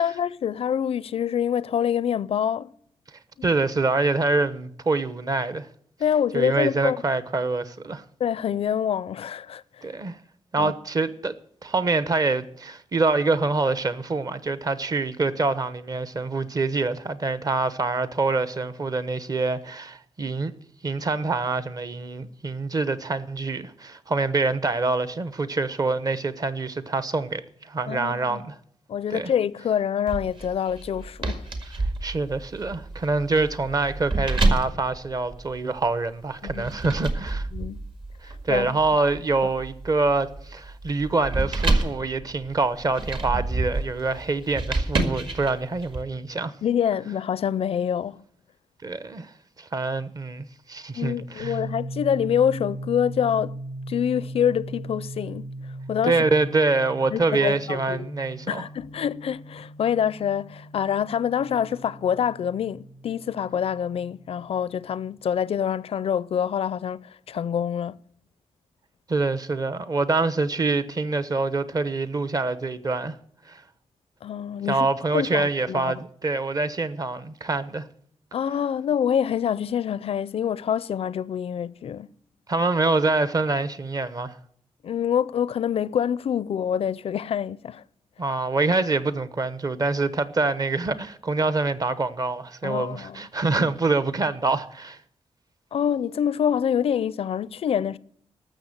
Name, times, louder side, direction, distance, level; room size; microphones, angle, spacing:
voice 1, 0.0-2.7 3.4-3.5 6.0-7.0 8.2-9.9 10.6-10.7 27.9-28.4 28.9-31.5 36.4-36.7 37.5-37.8 38.5-38.8 46.6-48.2 50.9-53.6 53.9-55.5 55.9-56.2 57.1-58.1 58.5-68.0 74.2-74.9 75.1-75.9 78.3-82.1 84.8-87.8 92.6-93.2 95.7-98.0, left 8 dB, 65° left, 0.4 m, -26 dB
voice 2, 3.4-5.7 6.3-8.0 9.8-10.2 10.5-11.3 11.6-20.5 20.8-28.6 29.1-29.3 32.0-37.5 38.2-46.5 48.8-49.3 49.6-51.6 56.0-58.6 69.1-73.2 73.5-73.6 74.7-77.8 82.5-84.4 88.2-95.0, right 3 dB, 35° right, 0.9 m, -25 dB
sound 1, 30.1-35.9 36.5-46.0, right 2 dB, 50° right, 1.9 m, -29 dB
sound 2, 51.4-65.0, right 1 dB, 90° right, 4.5 m, -39 dB
13.0 x 7.0 x 9.9 m
wide cardioid pair, 130°, 11 cm